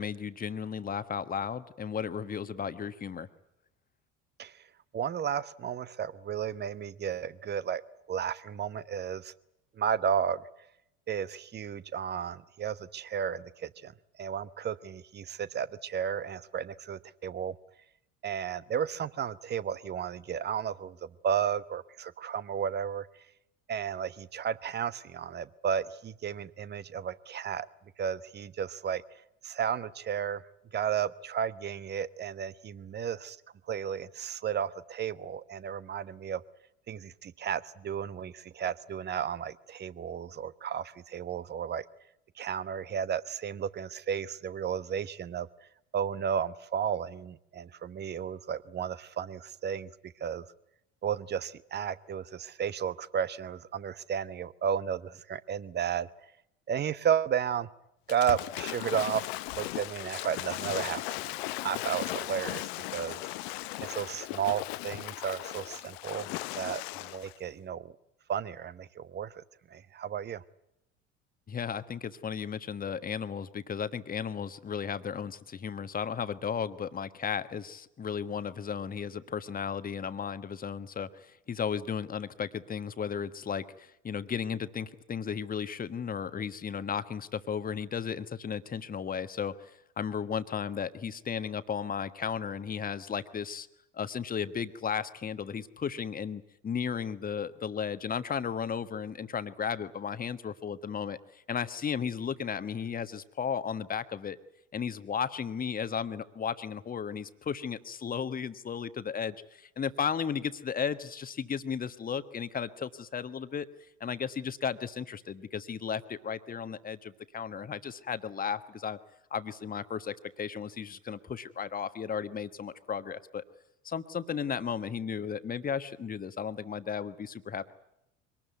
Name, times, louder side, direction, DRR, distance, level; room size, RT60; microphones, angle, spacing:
voice 1, 0.0-3.3 71.5-93.7 93.9-104.4 104.7-113.7 114.0-119.0 119.3-123.4 123.8-127.7, left 7 dB, 25° left, 12 dB, 1.4 m, -35 dB
voice 2, 4.9-7.8 8.1-9.3 9.8-10.5 11.1-13.9 14.2-17.5 18.2-23.1 23.7-27.7 28.0-29.0 29.4-30.4 30.7-33.4 33.7-36.4 36.9-41.8 42.4-45.5 45.9-50.4 51.0-56.1 56.7-57.7 58.1-61.3 61.6-63.2 63.8-66.3 66.6-68.0 68.3-69.4 69.7-70.4, right 8 dB, 25° right, 17 dB, 1.0 m, -33 dB
Waves surf / Splash splatter, 58.1-67.4, left 18 dB, 55° left, 0.9 m, -37 dB
24.5 x 19.5 x 9.4 m, 0.82 s
figure-of-eight pair, 65°, 37 cm